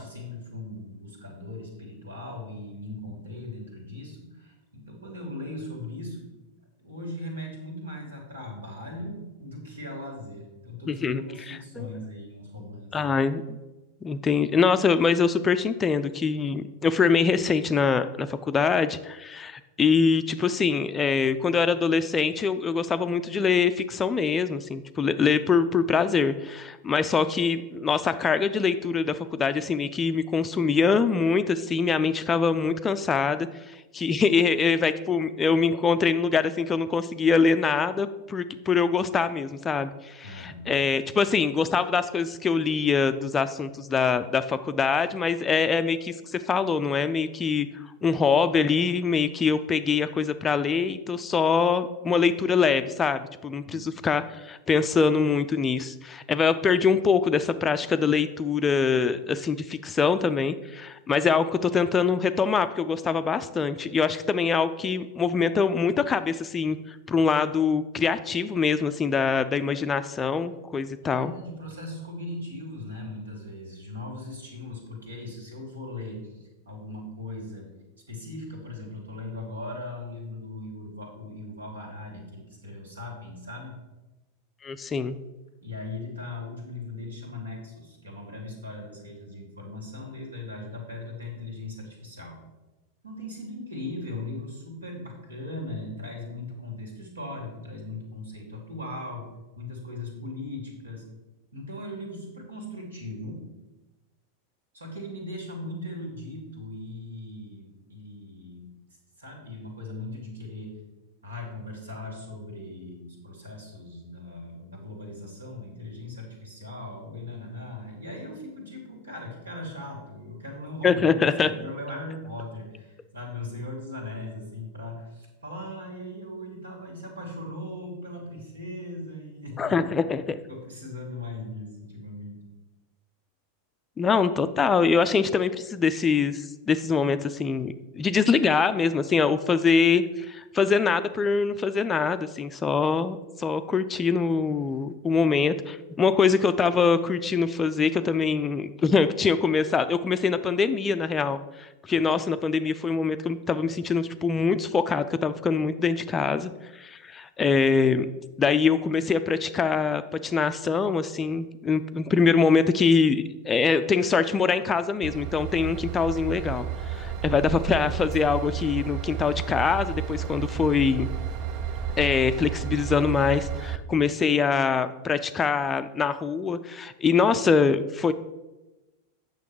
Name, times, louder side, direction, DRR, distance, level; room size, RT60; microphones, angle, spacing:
voice 1, 0.0-6.3 6.8-13.1 40.2-40.8 53.6-53.9 71.0-77.7 78.1-83.8 85.6-92.4 93.0-99.2 99.6-101.0 101.5-103.4 104.7-108.7 109.2-110.7 111.2-129.9 130.5-132.4 151.9-152.0, left 2 dB, 75° right, 1 dB, 2.6 m, -38 dB
voice 2, 10.9-11.9 12.9-13.4 14.0-33.5 33.9-47.7 48.0-71.3 84.6-85.2 120.8-121.5 129.6-130.4 134.0-158.1 158.4-171.1 172.0-178.1, left 5 dB, 20° left, 11 dB, 0.4 m, -24 dB
Train / Engine, 165.0-173.8, right 8 dB, 45° right, 0.6 m, -32 dB
9.0 x 6.5 x 4.8 m, 1.0 s
figure-of-eight pair, 90°, 0 cm